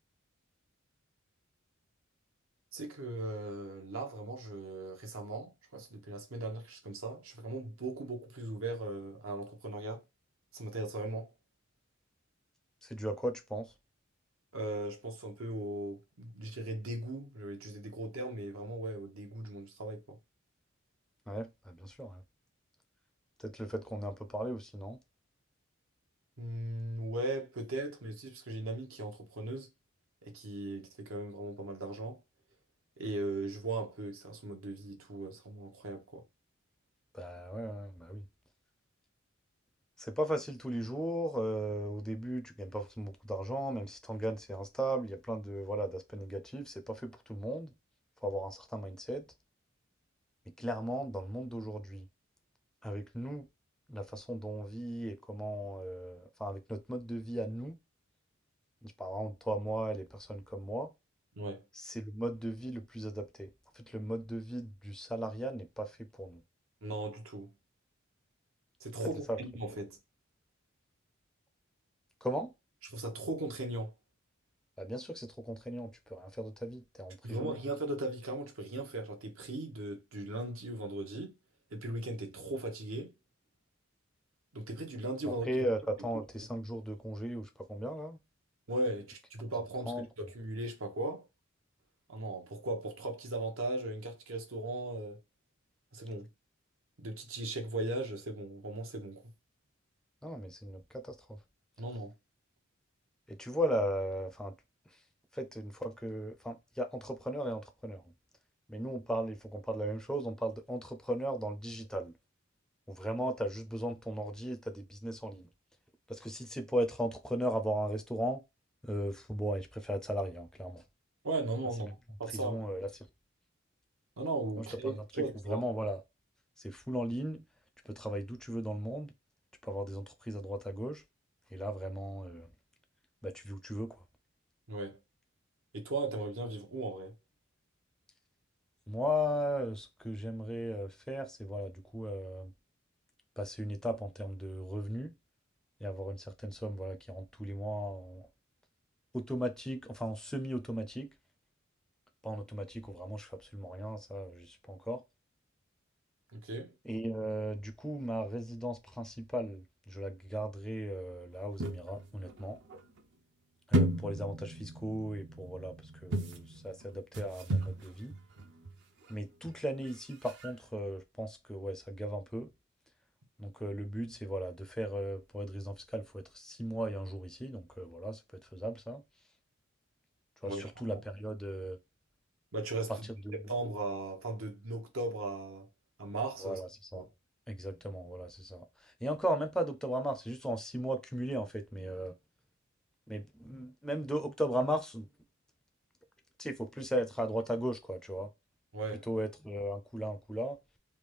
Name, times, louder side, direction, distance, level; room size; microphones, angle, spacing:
voice 1, 2.7-10.0 10.5-11.3 14.5-20.2 26.4-29.7 30.2-32.2 33.0-36.2 61.3-61.6 66.8-67.5 68.8-70.0 72.9-73.9 77.2-81.3 81.7-83.1 84.5-85.5 88.7-91.3 92.1-95.2 95.9-96.3 97.0-99.2 101.8-102.1 121.2-122.6 124.2-125.6 134.7-135.0 135.7-137.1 156.3-156.7 180.4-181.0 182.5-183.1 183.4-185.7 186.0-186.6 186.9-187.1 198.7-199.1, right 2 dB, 85° right, 0.9 m, -38 dB
voice 2, 12.8-13.7 21.3-22.2 23.4-25.0 37.1-38.2 40.0-47.7 48.2-49.3 50.6-52.0 52.8-53.5 53.9-57.7 59.0-60.9 61.8-66.4 69.3-69.4 72.2-72.5 74.8-77.6 85.5-88.2 89.9-90.0 100.2-101.4 103.3-104.5 105.3-108.0 108.7-112.1 112.9-115.5 116.1-118.4 118.8-120.8 122.4-122.9 124.8-124.9 125.5-126.0 126.6-127.4 127.8-129.1 129.6-131.0 131.5-132.5 133.2-134.0 138.9-142.5 143.4-145.1 145.8-148.3 149.1-151.1 152.2-155.0 156.9-162.6 163.7-168.1 169.1-172.5 173.4-178.2 178.5-179.0 180.4-181.8 183.3-183.4 186.4-187.0 187.5-192.1 193.1-195.1 196.4-198.3 199.1-200.6, equal, 5° left, 0.4 m, -37 dB
sound 1, 161.6-163.0 163.7-168.8 169.1-169.2 169.5-169.6 169.9-170.0 170.1-170.5, right 1 dB, 60° right, 0.5 m, -34 dB
3.4 x 2.3 x 3.1 m
head